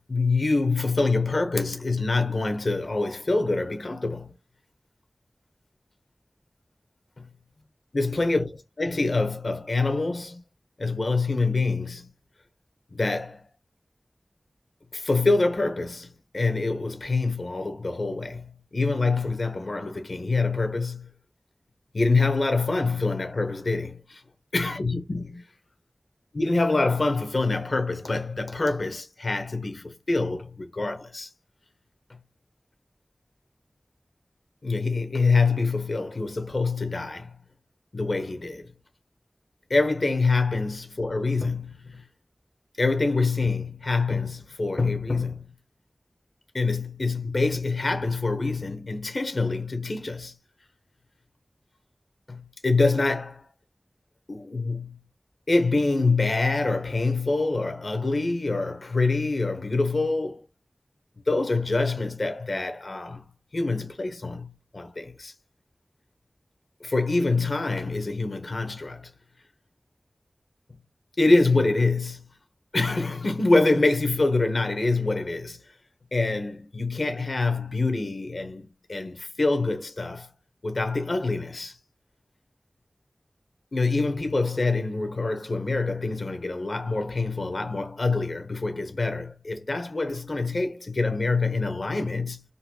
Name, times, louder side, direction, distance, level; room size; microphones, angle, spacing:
voice 1, 0.1-4.3 7.9-8.5 8.8-10.4 10.8-12.1 12.9-13.4 14.9-16.1 16.3-21.1 21.9-24.2 24.5-25.4 26.3-31.3 34.6-37.3 37.9-38.7 39.7-42.0 42.8-45.4 46.5-50.3 52.3-53.4 54.3-55.0 55.5-60.4 61.3-63.2 63.5-65.3 66.8-69.1 71.2-72.2 72.7-75.6 76.1-80.3 80.6-81.7 83.7-92.4, left 3 dB, 70° left, 0.8 m, -25 dB
3.9 x 2.3 x 2.7 m
wide cardioid pair, 55°, 0 cm